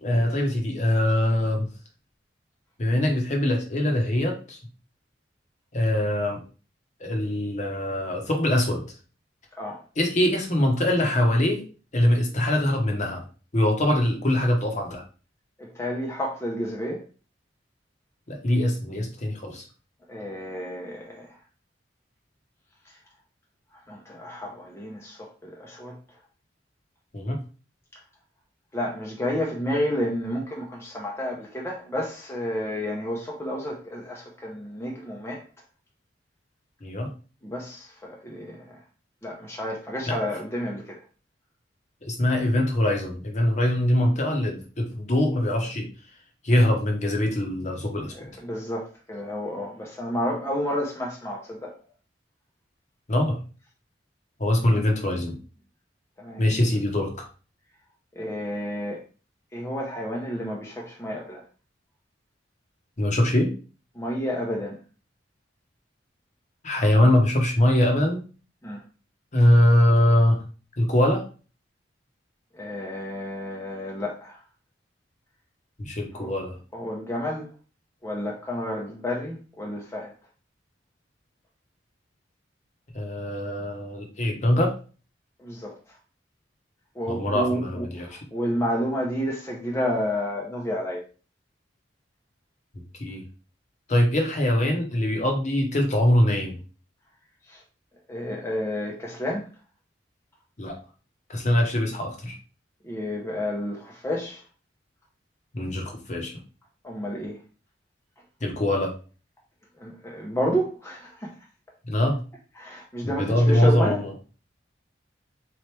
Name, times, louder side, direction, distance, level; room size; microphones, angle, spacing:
voice 1, 0.0-1.7 2.8-4.6 5.7-6.4 7.0-8.8 10.0-11.6 11.9-13.2 13.5-15.0 18.3-19.6 27.1-27.4 36.8-37.1 40.1-40.2 42.0-45.9 46.4-48.1 53.1-53.4 54.4-55.3 56.4-57.3 63.0-63.5 66.6-68.2 69.3-70.4 70.8-71.2 75.8-76.5 82.9-84.8 87.1-88.2 93.0-93.2 93.9-96.6 100.6-100.8 101.3-102.3 105.5-106.3 108.4-108.9 111.8-112.1 113.0-114.1, left 1 dB, 40° left, 1.0 m, -23 dB
voice 2, 15.6-17.0 20.1-21.3 22.9-23.0 23.9-26.0 28.7-35.4 37.4-38.8 39.2-41.0 48.1-51.8 56.2-56.4 58.1-59.0 59.5-61.4 63.9-64.8 68.6-68.8 72.5-74.4 76.1-76.3 76.7-77.5 78.0-80.1 85.4-85.8 86.9-91.1 97.5-97.6 98.1-99.5 102.8-104.4 106.8-107.4 109.8-111.3 112.6-114.0, equal, 15° left, 0.7 m, -30 dB
3.9 x 3.1 x 3.3 m
head